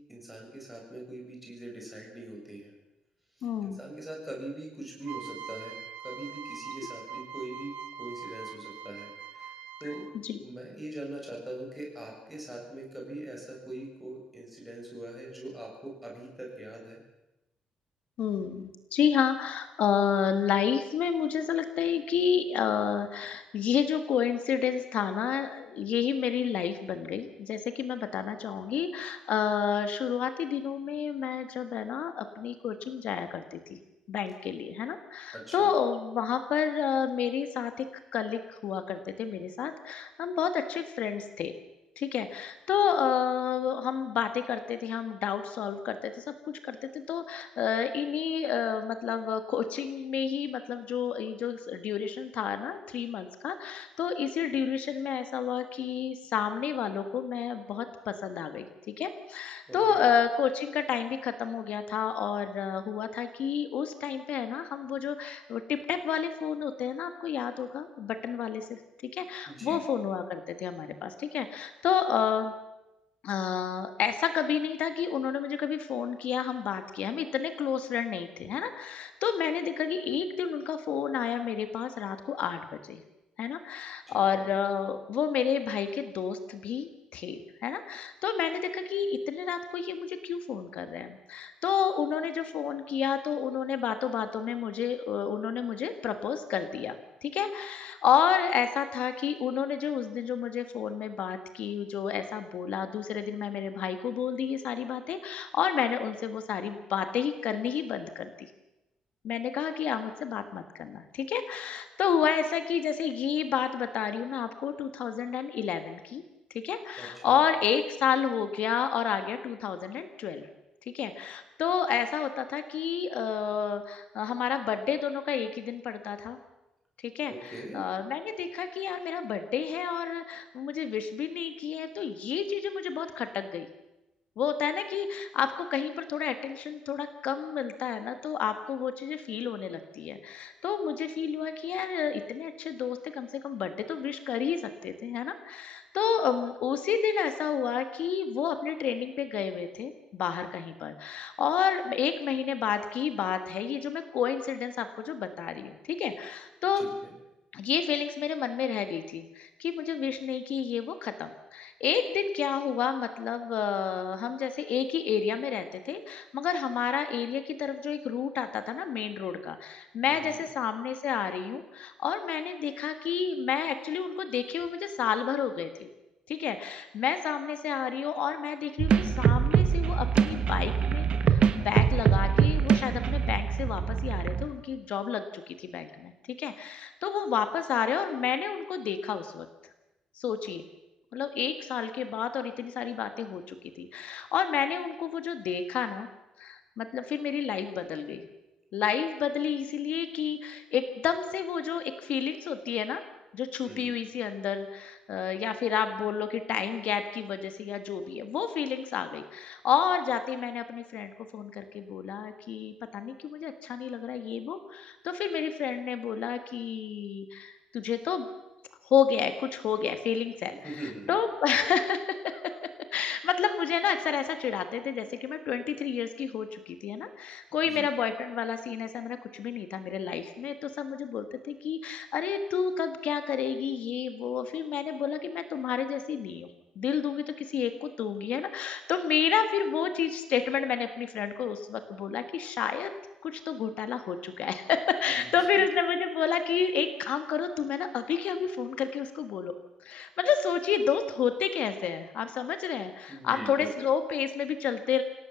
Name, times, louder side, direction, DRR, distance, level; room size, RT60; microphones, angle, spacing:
voice 1, 0.1-2.7 3.6-5.8 6.0-10.1 10.4-17.0 35.3-35.7 59.7-60.0 69.5-69.8 84.1-84.5 117.0-117.3 127.3-127.8 156.8-157.1 170.1-170.4 203.6-203.9 220.6-221.1 227.6-227.9 245.1-245.6 253.1-253.7, right 1 dB, 5° right, -1 dB, 6.8 m, -42 dB
voice 2, 3.4-3.8 10.2-10.4 18.2-33.8 34.1-37.8 38.1-41.5 42.0-68.8 69.1-72.5 73.2-83.0 83.4-97.0 97.2-108.5 109.2-116.2 116.5-120.5 120.9-126.4 127.0-133.7 134.4-156.8 157.5-175.9 176.3-186.1 186.4-189.5 190.1-190.6 191.1-196.1 196.4-198.3 198.7-203.0 203.3-218.3 218.8-222.6 222.9-242.9 243.2-249.5 249.8-255.0, left 8 dB, 75° left, 9 dB, 1.6 m, -30 dB
sound 1, 5.0-10.3, right 7 dB, 90° right, 1.3 m, -42 dB
sound 2, 178.8-184.4, right 7 dB, 45° right, 1.3 m, -24 dB
26.5 x 17.5 x 7.1 m, 0.96 s
cardioid pair, 180°, 2 cm